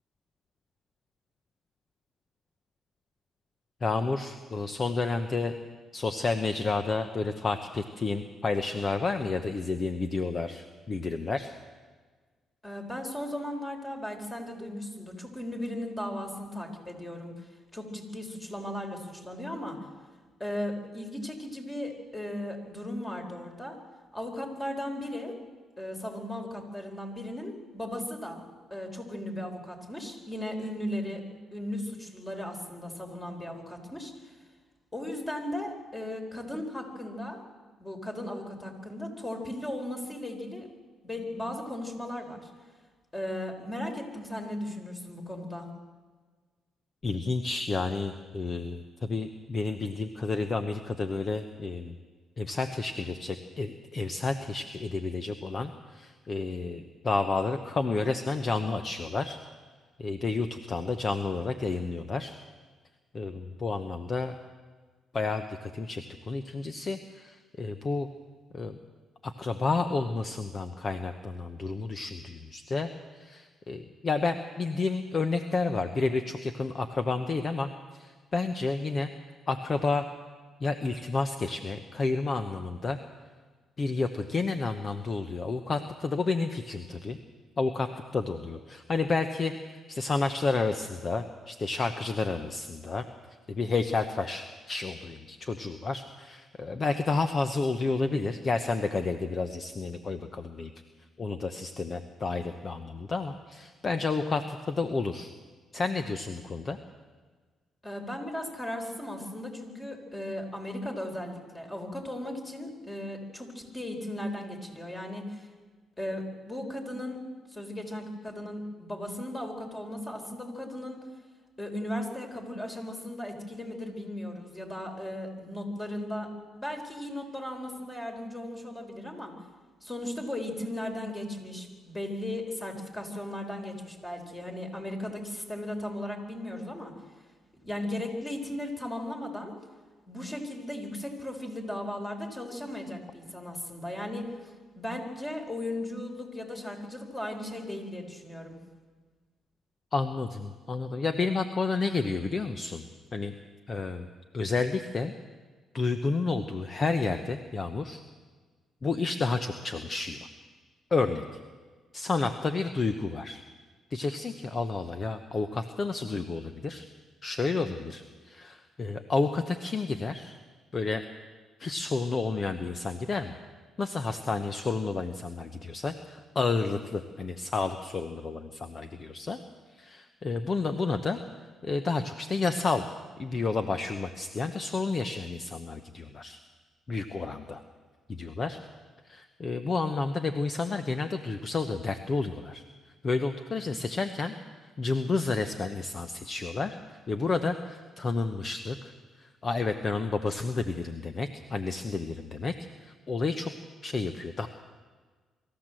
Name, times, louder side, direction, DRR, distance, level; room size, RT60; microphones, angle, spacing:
voice 1, 3.8-5.5 5.9-11.5 47.0-51.9 52.4-59.4 60.0-62.4 63.1-64.4 65.1-68.1 68.5-68.8 69.2-79.1 79.5-80.0 80.6-83.0 83.8-87.2 87.6-93.0 93.5-100.7 101.2-105.3 105.7-106.8 149.9-152.8 153.1-153.3 153.7-154.1 154.3-155.1 155.7-158.0 158.8-160.2 160.9-161.2 161.9-163.4 163.9-166.9 167.2-170.4 170.7-171.0 171.6-173.4 173.8-179.4 179.8-181.2 181.6-182.8 183.2-186.4 186.9-187.6 188.1-188.6 189.0-192.6 193.0-194.4 194.8-198.9 199.2-202.5 202.8-203.5 203.8-204.5, left 3 dB, 40° left, 8 dB, 1.0 m, -30 dB
voice 2, 12.6-17.5 17.7-19.8 20.4-23.8 24.1-25.3 25.8-28.4 28.7-31.2 31.5-34.3 34.9-37.4 37.8-40.7 41.0-42.5 43.1-45.7 107.8-115.5 116.0-117.2 117.5-121.0 121.6-129.3 129.8-136.9 137.6-139.5 140.1-148.6, left 1 dB, 15° left, 3 dB, 4.1 m, -36 dB
24.5 x 14.0 x 7.7 m, 1.5 s
cardioid pair, 90°, 0 cm